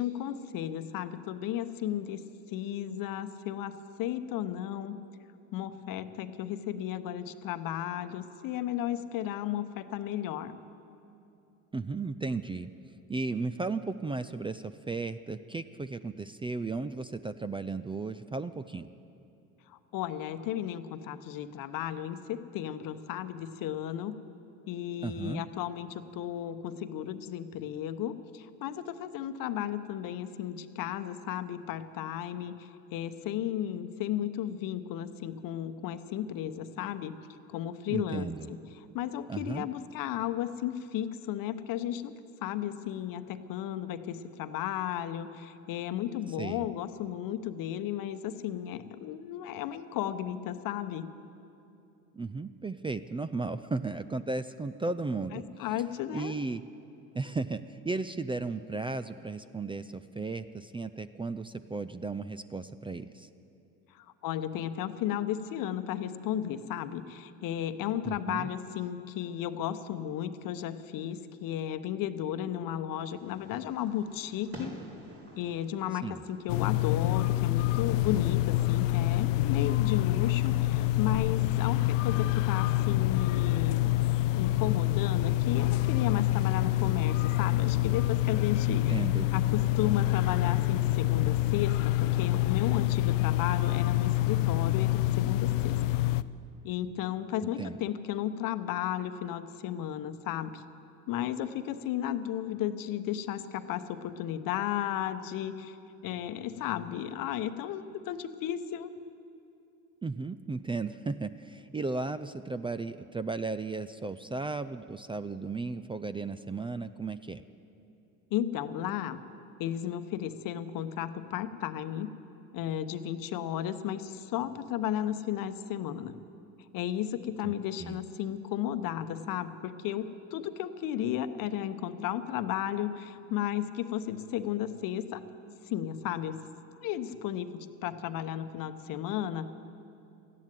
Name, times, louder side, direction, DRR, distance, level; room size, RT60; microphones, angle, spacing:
voice 1, 0.0-2.2 2.5-5.0 5.5-10.5 19.7-24.1 24.7-37.2 37.5-42.1 42.4-51.1 55.3-56.3 63.9-74.7 75.3-83.9 84.4-89.0 89.3-95.8 96.6-100.6 101.1-105.8 106.0-108.9 118.3-119.2 119.6-122.1 122.5-126.2 126.7-135.2 135.7-136.4 136.8-139.5, left 11 dB, 60° left, 11 dB, 0.9 m, -34 dB
voice 2, 11.7-12.7 13.1-18.9 25.0-25.4 37.9-38.5 39.3-39.7 46.4-46.6 52.1-55.4 56.1-56.6 57.1-63.3 68.0-68.5 76.0-76.2 88.7-89.3 97.6-97.8 110.0-117.4 127.4-127.5 127.8-128.0, right 3 dB, 15° right, 13 dB, 0.4 m, -35 dB
Fireworks, 73.2-81.2, equal, 35° right, 4.1 m, -51 dB
sound 1, 76.5-96.2, left 16 dB, 90° left, 0.5 m, -26 dB
14.0 x 10.5 x 9.2 m, 2.7 s
hypercardioid pair, 75°, 37 cm